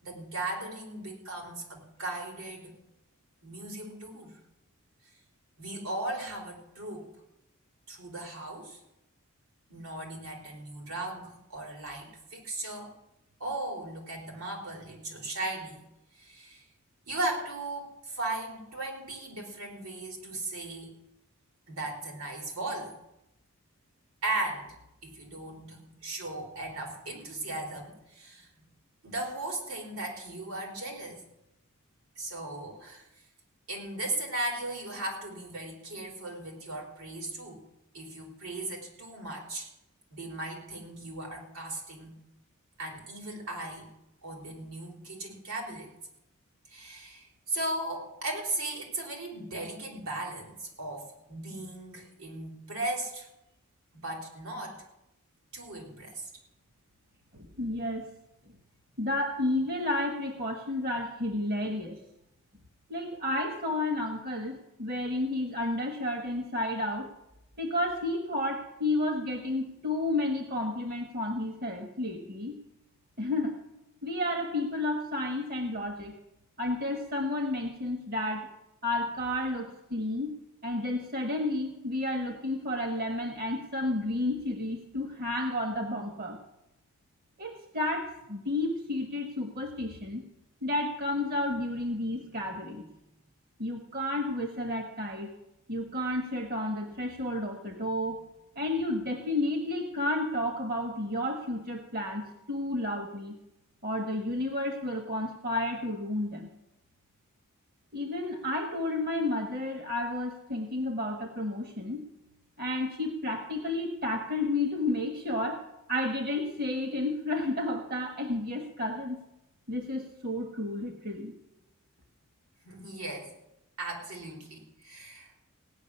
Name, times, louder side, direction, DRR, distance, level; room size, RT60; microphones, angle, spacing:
voice 1, 0.0-2.7 3.4-4.4 5.6-7.1 7.9-8.8 9.7-12.9 13.4-15.8 16.1-16.7 17.1-20.9 21.7-22.9 24.2-24.7 25.0-28.7 29.0-31.2 32.2-33.1 33.7-37.6 37.9-39.7 40.1-42.2 42.8-43.9 44.2-45.9 46.7-53.3 54.0-54.8 55.5-56.3 122.6-123.3 123.8-125.3, right 2 dB, 80° right, 0 dB, 3.9 m, -37 dB
voice 2, 57.3-58.1 59.0-62.0 62.9-67.1 67.6-72.5 73.2-73.6 74.0-76.1 76.6-78.5 78.8-80.3 80.6-86.4 87.4-90.2 90.6-92.9 93.6-95.3 95.7-98.2 98.6-103.4 103.8-106.5 107.9-112.0 112.6-115.6 115.9-119.2 119.7-121.3, left 1 dB, 45° right, 3 dB, 1.3 m, -31 dB
16.5 x 6.2 x 9.8 m, 0.89 s
head